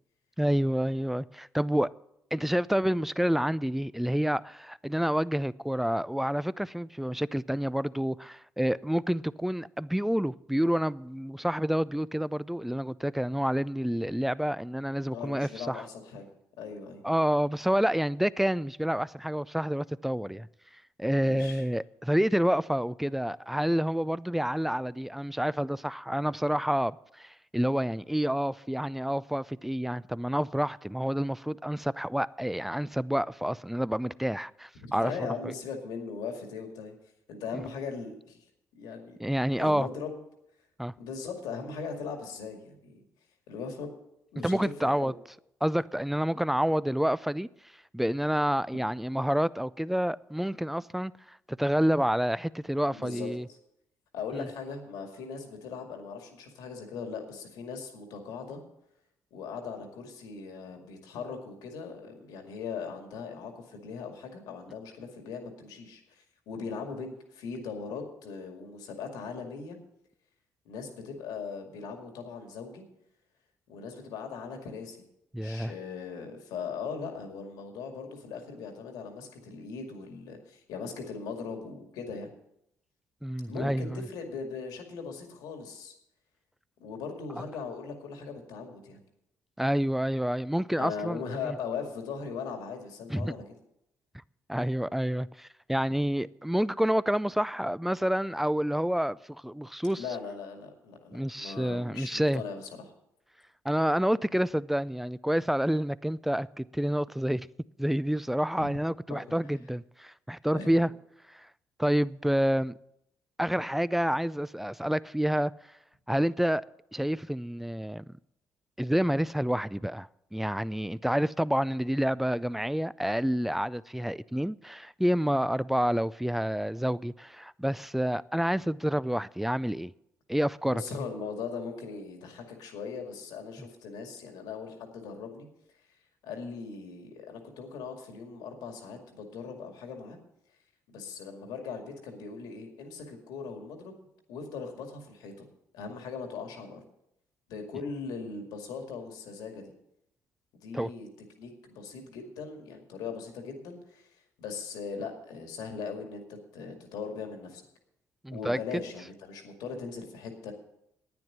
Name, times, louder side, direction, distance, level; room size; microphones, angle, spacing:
voice 1, 0.4-1.9 2.3-15.8 17.0-20.5 21.0-35.1 35.4-35.5 39.2-39.9 40.8-40.9 44.4-45.1 45.6-47.5 47.9-53.5 54.3-54.5 75.3-75.7 83.2-84.0 89.6-91.6 93.1-93.3 94.5-100.0 101.1-102.4 103.6-107.5 107.8-110.9 111.8-112.7 113.4-115.5 116.1-116.6 116.9-118.0 118.8-129.9 130.3-131.0 150.7-150.9 158.2-158.6, equal, 5° right, 0.4 m, -28 dB
voice 2, 15.1-16.3 16.6-17.0 21.2-21.6 34.7-36.9 37.3-38.4 38.7-39.2 39.6-40.1 41.0-43.0 43.5-43.9 44.3-45.1 52.9-53.6 54.1-58.6 59.3-69.8 70.7-72.8 73.7-75.0 75.4-82.3 83.5-85.9 86.8-89.0 90.8-93.4 99.9-102.9 108.6-108.7 109.1-109.2 110.5-110.7 130.7-135.5 136.2-140.2 140.9-144.0 144.3-145.5 145.7-146.8 147.5-149.7 150.5-151.1 151.4-157.6 158.3-160.5, left 5 dB, 85° left, 2.2 m, -39 dB
10.5 x 9.3 x 7.4 m
supercardioid pair, 60°, 7 cm